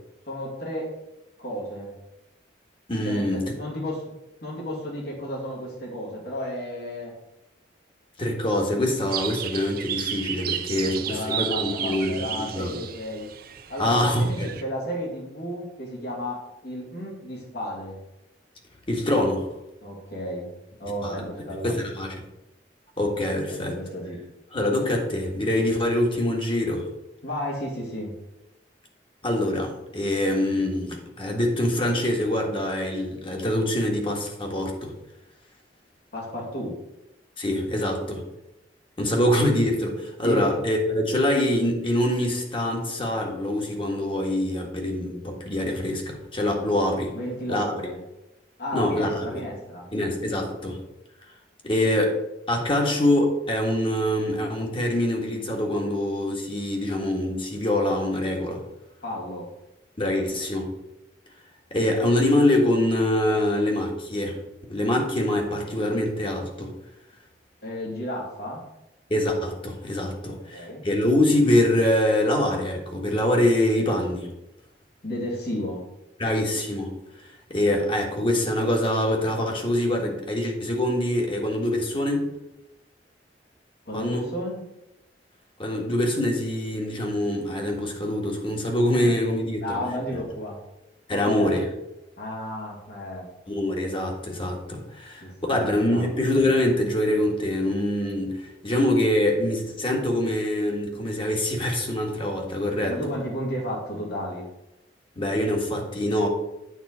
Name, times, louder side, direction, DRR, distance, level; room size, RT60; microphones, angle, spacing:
voice 1, 0.3-0.9 1.4-1.9 3.0-4.0 4.4-7.1 10.8-13.3 13.7-18.0 19.8-20.5 20.8-21.7 23.5-24.2 27.2-28.1 36.1-36.7 40.2-40.6 47.1-48.0 48.6-49.9 59.0-59.5 67.6-68.6 70.2-70.8 75.0-75.8 83.9-84.7 88.9-89.1 89.6-90.6 91.1-91.6 92.2-93.3 95.2-95.6 95.9-96.1 102.9-104.4, equal, 65° left, -3 dB, 2.4 m, -33 dB
voice 2, 2.9-3.5 8.2-12.7 13.8-14.5 18.9-19.5 21.0-21.2 21.6-22.2 23.0-23.8 24.5-26.9 29.2-34.9 37.4-38.2 39.0-47.1 47.5-47.7 48.7-49.3 49.9-50.8 51.6-52.2 52.5-58.6 60.0-60.7 61.7-64.4 64.7-66.7 69.1-74.3 76.2-76.9 77.5-82.3 83.9-84.3 85.6-89.8 91.1-91.6 93.5-102.9 105.1-106.3, left 1 dB, 30° left, 1 dB, 1.7 m, -24 dB
sound 1, 9.1-14.6, right 9 dB, 55° right, 0.6 m, -33 dB
9.0 x 4.0 x 6.7 m, 0.91 s
head